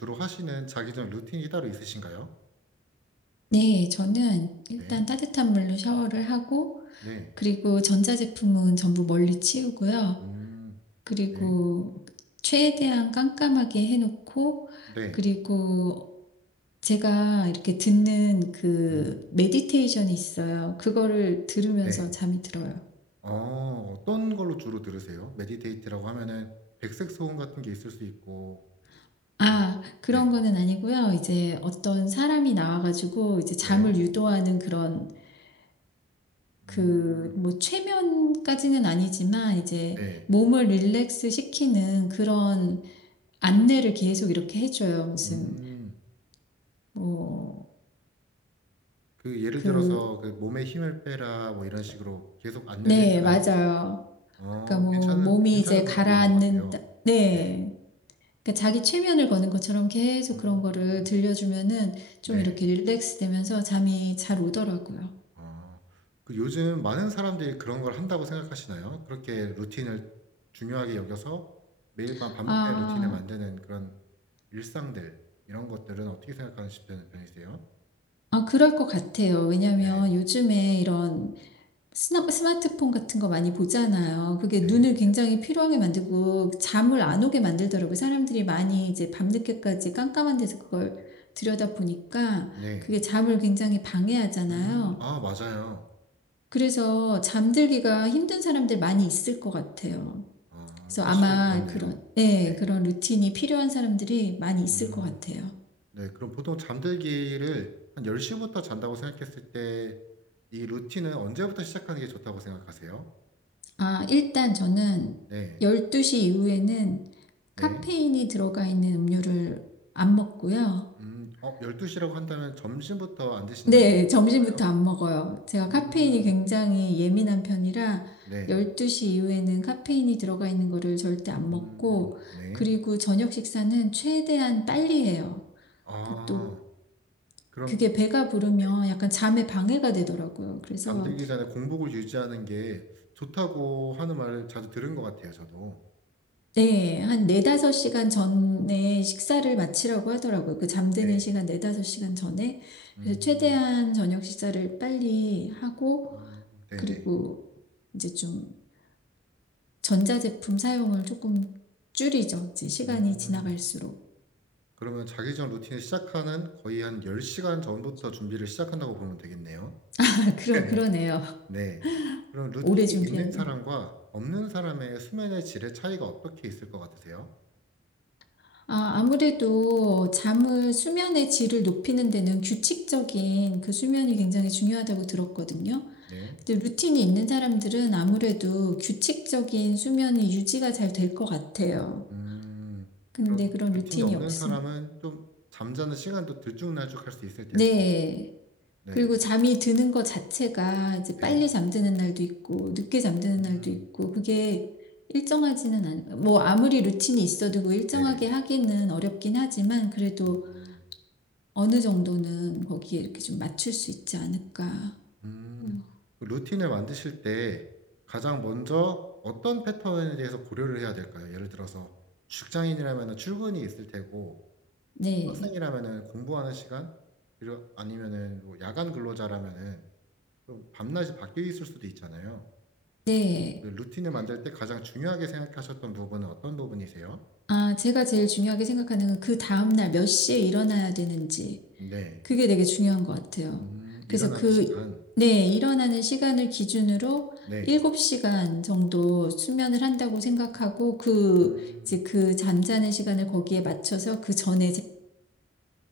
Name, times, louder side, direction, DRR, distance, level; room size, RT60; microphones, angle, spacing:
voice 1, 0.0-2.3 4.8-5.0 7.0-7.3 10.2-10.7 11.3-11.6 14.9-15.2 18.9-19.3 21.8-22.1 23.2-26.5 26.8-28.6 29.5-29.6 30.1-30.3 33.6-33.9 36.7-37.3 40.0-40.2 45.2-45.9 49.2-53.4 54.4-56.8 57.3-57.5 60.3-61.0 62.3-62.6 65.4-65.8 66.3-70.0 70.5-71.4 72.0-73.9 74.5-75.1 75.5-77.6 79.8-80.0 84.6-84.9 92.6-92.9 94.5-95.8 100.5-102.0 102.5-102.6 104.7-105.2 105.9-107.7 108.0-109.9 110.5-113.0 115.3-115.6 117.6-117.9 121.0-124.0 124.5-124.6 125.7-126.3 128.3-128.6 131.5-132.6 135.9-136.6 137.6-137.7 138.6-138.7 140.8-142.8 143.2-145.8 151.0-151.3 153.0-153.5 156.1-157.0 162.8-163.5 164.8-169.7 170.5-170.8 171.5-171.8 172.3-177.3 186.1-186.4 192.1-192.9 193.3-193.4 193.9-195.2 195.5-197.9 198.8-199.1 201.2-201.4 203.4-203.8 207.9-208.2 210.2-210.8 215.2-215.7 216.2-217.6 218.1-219.0 219.2-221.9 222.3-224.4 225.3-226.9 227.4-229.8 230.5-232.4 233.6-237.2 241.8-242.2 243.6-245.0 247.5-247.7 251.4-251.9, right 2 dB, 80° right, 11 dB, 1.0 m, -34 dB
voice 2, 3.5-6.7 7.4-10.2 11.1-11.9 12.4-14.9 15.2-16.0 16.8-22.8 29.4-35.1 36.7-40.0 40.3-42.8 43.4-45.5 46.9-47.5 49.6-50.0 52.8-54.0 54.7-56.8 57.0-57.7 58.5-65.1 72.5-73.2 78.3-81.3 82.0-90.9 91.4-92.5 92.9-95.0 96.5-100.2 100.9-105.5 113.8-115.1 115.6-117.0 117.6-119.6 120.0-120.9 123.7-128.0 128.5-135.4 136.3-136.4 137.8-141.1 146.6-156.0 156.8-157.3 157.9-158.4 159.8-161.5 161.9-163.9 170.0-171.3 171.8-172.2 172.6-173.5 178.7-185.8 186.5-192.0 193.2-194.6 197.5-198.3 198.9-204.6 205.1-210.4 211.6-214.9 215.6-215.8 225.0-225.5 233.1-233.5 237.5-241.6 242.3-243.7 244.1-244.7 245.2-247.2 247.7-251.5 251.9-254.8, left 2 dB, 60° left, 11 dB, 1.0 m, -24 dB
11.5 x 10.5 x 5.5 m, 0.84 s
head